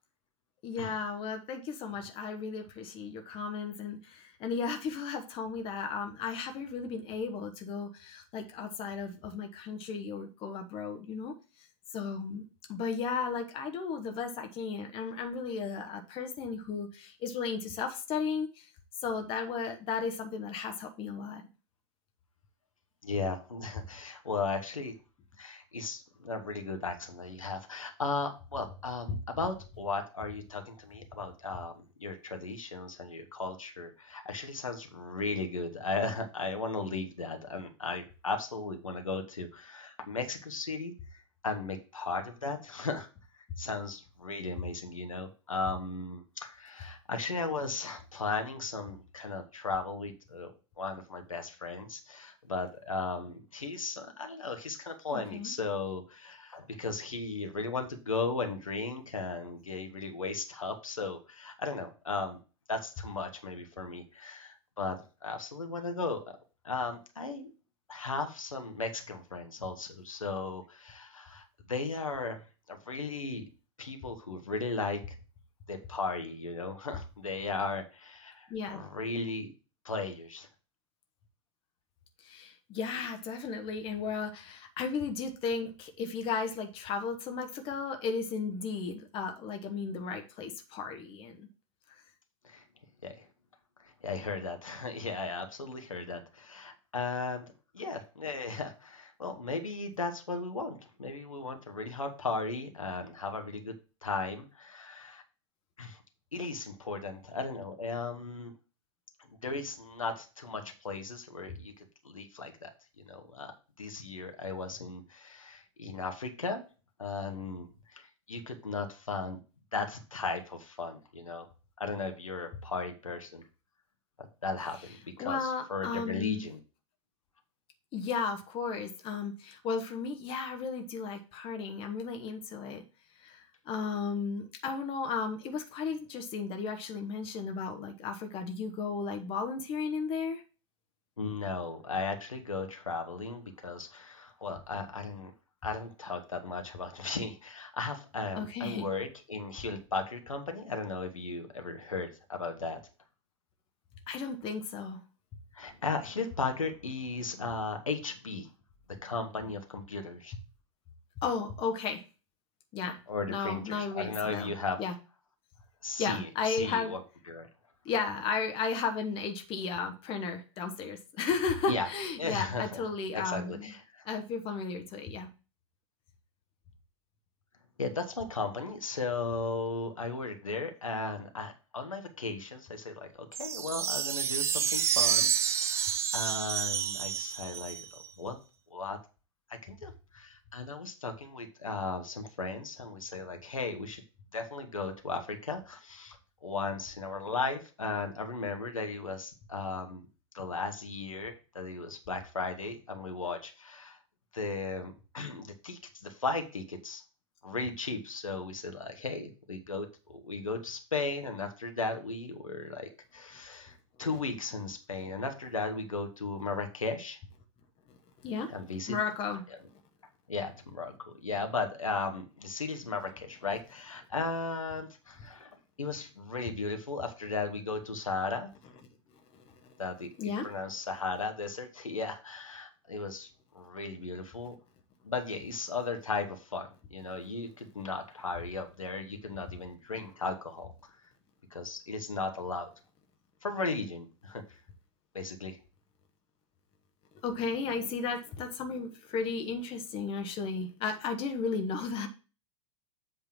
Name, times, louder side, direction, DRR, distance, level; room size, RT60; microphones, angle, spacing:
voice 1, 0.6-11.3 11.9-12.4 12.7-18.7 19.0-21.4 29.1-29.2 55.1-55.5 78.5-78.8 82.2-91.5 125.2-126.5 127.9-132.8 133.2-140.4 148.4-148.9 154.1-155.0 161.2-162.0 162.7-163.0 163.3-164.5 164.8-164.9 166.0-166.9 167.8-173.7 174.0-175.3 217.9-218.0 218.2-218.5 218.9-219.4 229.3-229.7 230.2-230.5 247.2-252.1, left 5 dB, 30° left, 5 dB, 1.1 m, -34 dB
voice 2, 23.0-24.9 25.4-41.2 41.4-43.1 43.3-62.4 62.7-66.4 66.6-67.5 67.9-73.4 73.8-75.2 75.7-79.5 79.8-80.5 92.4-92.6 93.0-93.3 93.8-103.7 104.0-105.2 105.8-106.0 106.3-108.5 109.4-112.7 113.0-113.5 113.8-116.6 117.0-119.4 119.7-121.5 121.8-123.4 124.2-126.6 141.2-145.3 145.6-152.8 155.5-158.5 158.9-160.3 163.1-164.8 165.8-167.0 167.3-167.5 171.7-171.9 172.2-172.8 173.1-174.1 177.8-187.9 188.2-188.4 188.7-189.0 189.5-194.0 194.3-200.1 200.3-204.0 204.3-207.0 207.4-217.2 218.5-219.0 219.5-219.6 220.3-225.5 225.8-228.5 229.8-230.1 230.4-233.3 233.5-234.6 235.0-241.0 241.5-242.7 243.4-244.4 245.1-245.6, left 4 dB, 80° left, 5 dB, 1.1 m, -36 dB
sound 1, 183.3-188.1, right 9 dB, 15° right, 0.3 m, -29 dB
7.8 x 3.4 x 5.9 m, 0.33 s
figure-of-eight pair, 95°, 17 cm